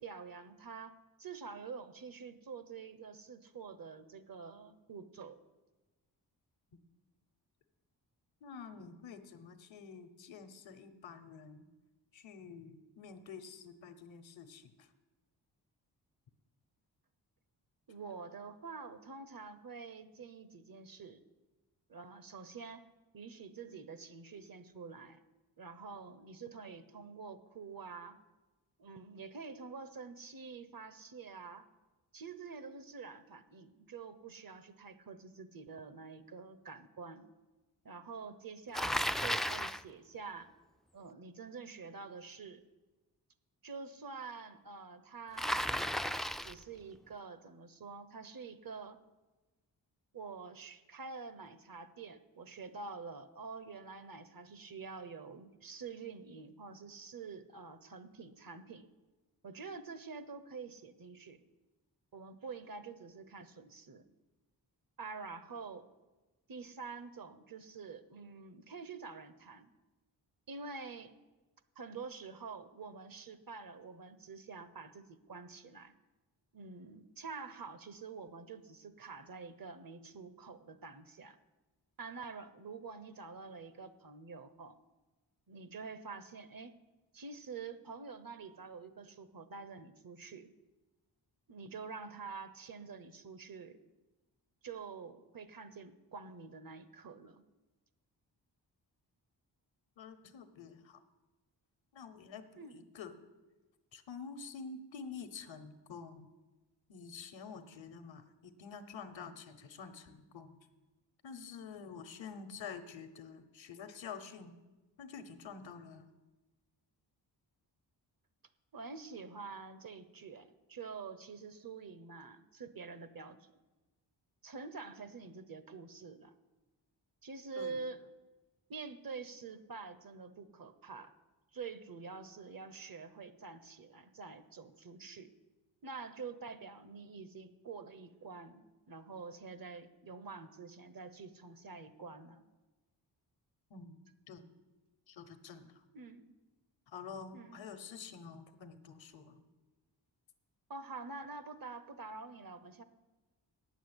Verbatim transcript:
表扬他至少有勇气去做这一个试错的这个步骤。那你会怎么去建设一般人去面对失败这件事情？我的话，我通常会建议几件事。呃，首先允许自己的情绪先出来，然后你是可以通过哭啊，嗯，也可以通过生气发泄啊，其实这些都是自然反应，就不需要去太克制自己的那一个感官。然后接下来就写下，呃，你真正学到的事，就算呃它只是一个怎么说，它是一个。我开了奶茶店，我学到了哦，原来奶茶是需要有试运营或者是试呃成品产品，我觉得这些都可以写进去。我们不应该就只是看损失啊。然后第三种就是嗯，可以去找人谈，因为很多时候我们失败了，我们只想把自己关起来。嗯，恰好其实我们就只是卡在一个没出口的当下啊。那如果你找到了一个朋友哦，你就会发现，哎，其实朋友那里早有一个出口带着你出去，你就让他牵着你出去，就会看见光明的那一刻了。嗯，特别好。那我也来补一个，重新定义成功。以前我觉得嘛，一定要赚到钱才算成功，但是我现在觉得学到教训，那就已经赚到了。我很喜欢这一句，就其实输赢嘛是别人的标准，成长才是你自己的故事啦。其实面对失败真的不可怕，最主要是要学会站起来再走出去。那就代表你已经过了一关，然后现在在勇往直前再去冲下一关了。嗯，对，说的真好。嗯，好咯，嗯、还有事情哦，不跟你多说了。哦，好，那那不打不打扰你了，我们下。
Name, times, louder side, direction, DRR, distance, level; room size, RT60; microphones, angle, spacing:
voice 1, 0.0-5.4 17.9-21.2 21.9-22.8 23.1-25.2 25.6-28.2 28.8-31.7 32.1-37.2 37.8-40.5 40.9-42.6 43.6-45.7 46.4-49.0 50.1-58.8 59.4-61.4 62.1-64.0 65.0-65.8 66.5-69.7 70.5-71.1 71.8-75.9 76.5-81.4 82.0-84.8 85.5-86.8 87.1-90.5 91.5-93.8 94.6-97.4 102.6-102.9 118.7-123.5 124.4-126.3 127.2-128.0 128.7-131.1 131.5-135.3 135.8-142.4 145.9-146.3 147.3-147.7 150.7-152.8, right 4 dB, 50° right, 12 dB, 1.1 m, -47 dB
voice 2, 8.4-11.6 12.1-14.9 100.0-101.0 101.9-103.1 103.9-106.3 106.9-110.6 111.2-114.5 115.0-116.1 127.6-127.8 143.7-143.9 144.3-144.5 145.1-145.7 146.9-149.4, left 6 dB, 85° left, 9 dB, 1.1 m, -48 dB
Bicycle, 38.7-39.8 45.4-46.6, equal, ahead, 0.4 m, -34 dB
9.1 x 7.5 x 9.0 m, 1.2 s
cardioid pair, 45°, 44 cm